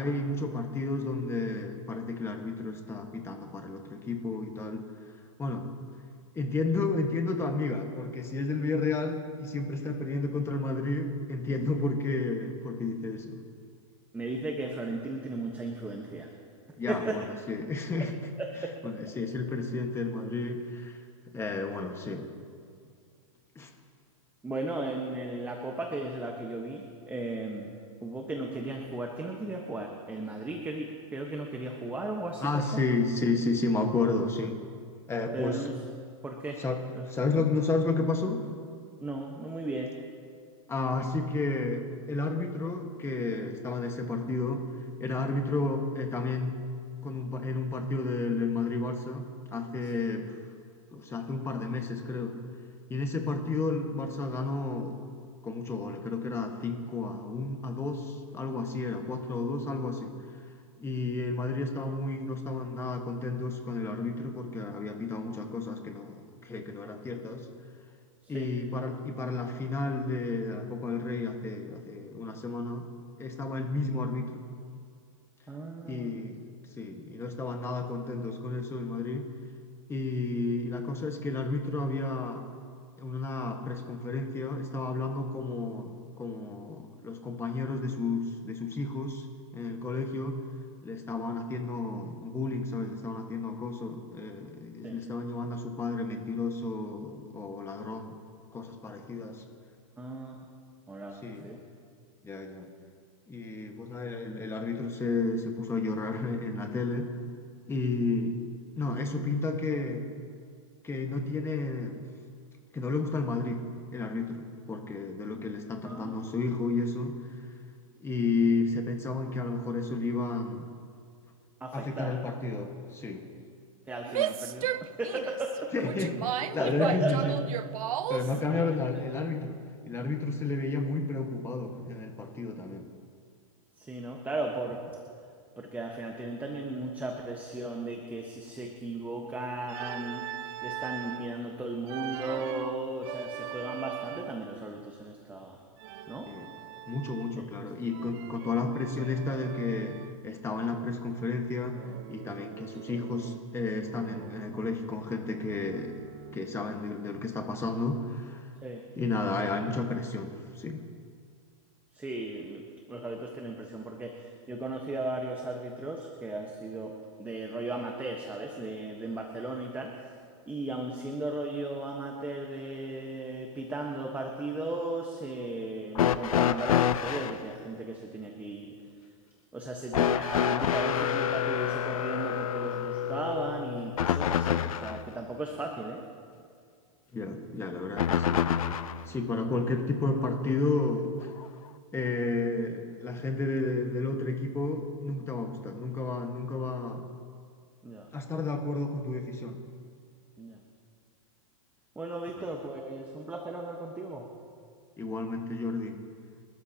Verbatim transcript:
Hay muchos partidos donde parece que el árbitro está pitando para el otro equipo y tal. Bueno, entiendo, entiendo tu amiga, porque si es del Villarreal y siempre está perdiendo contra el Madrid, entiendo por qué, por qué dice eso. Me dice que Florentino tiene mucha influencia. Ya, bueno, sí. Bueno, sí, es el presidente del Madrid. Eh, bueno, sí. Bueno, en, en la Copa, que es la que yo vi, eh, hubo que no querían jugar. ¿Quién no quería jugar? El Madrid, que, creo que no quería jugar o algo así. Ah, sí, sí, sí, sí, me acuerdo, sí. Eh, pues, ¿por qué? ¿Sabes lo, ¿No sabes lo que pasó? No, no muy bien. Así que el árbitro que estaba en ese partido era árbitro eh, también con un, en un partido del, del Madrid-Barça hace, o sea, hace un par de meses, creo. Y en ese partido el Barça ganó con muchos goles, creo que era cinco a uno, a dos, algo así era, cuatro a dos, algo así. Y el Madrid estaba muy, no estaban nada contentos con el árbitro porque había pitado muchas cosas que no, que, que no eran ciertas. Sí. Y, para, y para la final de la Copa del Rey hace, hace una semana estaba el mismo árbitro. Ah. Y, sí, y no estaban nada contentos con eso en Madrid. Y la cosa es que el árbitro había, en una presconferencia, estaba hablando como, como los compañeros de sus, de sus hijos en el colegio le estaban haciendo bullying, ¿sabes? Le estaban haciendo acoso, eh, sí. Le estaban llevando a su padre mentiroso o ladrón, cosas parecidas. Ah, hola. Sí, ya, ya. Y pues nada, el, el árbitro se, se puso a llorar en la tele y no, eso pinta que, que no tiene, que no le gusta el Madrid, el árbitro, porque de lo que le está tratando a su hijo y eso, y se pensaban que a lo mejor eso le iba a afectar el partido. Sí. mister Penis, would you mind if I juggled your balls? Pero no cambiaba el, el árbitro. El árbitro se le veía muy preocupado en el partido también. Sí, ¿no? Claro, por, porque al final tienen también mucha presión de que si se equivocan, le están mirando todo el mundo. O sea, se juegan bastante también los árbitros en esta, ¿no? Sí, mucho, mucho, claro. Y con, con toda la presión esta de que estaba en la presconferencia y también que sus hijos eh, están en, en el colegio con gente que, que saben de, de lo que está pasando. Sí. Y nada, hay, hay mucha presión, sí. Sí, los árbitros tienen presión porque yo he conocido a varios árbitros que han sido de rollo amateur, ¿sabes? De, de en Barcelona y tal. Y aun siendo rollo amateur de pitando partidos, eh, no había gente que se tenía que ir. O sea, se tenía que irse corriendo porque los buscaban y cosas así. O sea, que tampoco es fácil, ¿eh? Ya, ya, la verdad que sí. Sí, para cualquier tipo de partido, eh, la gente de, del otro equipo nunca te va a gustar, nunca va, nunca va ya. a estar de acuerdo con tu decisión. Ya. Bueno, Víctor, pues un placer hablar contigo. Igualmente, Jordi.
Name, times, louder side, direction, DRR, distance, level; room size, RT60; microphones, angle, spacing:
voice 1, 0.0-4.8 5.4-5.7 6.3-13.4 16.8-18.1 18.8-21.0 21.3-22.3 23.5-23.7 32.4-34.6 35.1-35.6 36.6-38.4 40.7-44.6 45.0-46.5 47.0-50.4 50.9-52.3 52.9-54.9 55.4-60.1 60.8-67.4 68.3-72.9 73.2-74.4 75.8-76.4 76.8-79.3 79.9-82.4 83.0-89.3 89.5-90.4 90.8-98.2 98.5-99.4 101.2-101.4 102.2-102.7 103.3-107.1 107.7-108.4 108.8-110.0 110.8-112.0 112.7-113.6 113.9-117.1 118.0-120.7 121.7-123.2 125.7-127.4 128.1-129.6 129.9-132.9 146.3-146.4 146.9-150.0 150.2-151.8 152.1-155.9 156.3-158.5 159.0-160.8 187.1-188.8 189.1-191.3 191.9-197.0 198.1-199.6 205.0-206.0, left 3 dB, 15° left, 4 dB, 1.6 m, -32 dB
voice 2, 14.1-16.3 16.9-17.2 18.4-18.7 24.4-27.7 28.0-32.8 35.3-35.8 36.2-36.6 36.9-37.0 37.3-37.5 39.0-39.9 49.8-49.9 68.2-68.5 75.5-76.1 94.8-95.0 100.0-100.4 100.9-101.6 115.8-116.2 121.6-122.2 123.9-124.7 125.0-125.7 126.6-127.3 128.2-128.7 133.8-134.8 135.6-140.3 140.6-145.6 146.1-146.3 152.9-153.0 158.6-158.8 161.9-166.9 167.2-170.1 170.5-178.7 179.5-186.0 197.8-198.1 200.4-200.6 201.9-204.3, right 2 dB, 10° right, 1 dB, 1.3 m, -36 dB
Female speech woman speaking / Yell, 124.0-128.4, right 11 dB, 85° right, 0.5 m, -33 dB
Organ, 139.7-141.3 141.9-144.5 145.8-147.5 147.9-150.2 151.7-153.6 153.9-156.6, right 11 dB, 55° right, 0.9 m, -42 dB
sound 1, 175.9-177.4 179.9-185.0 188.0-189.0 190.3-190.4 191.4-191.5, left 9 dB, 85° left, 0.6 m, -27 dB
28.5 x 13.5 x 3.0 m, 2.2 s
hypercardioid pair, 130°, 18 cm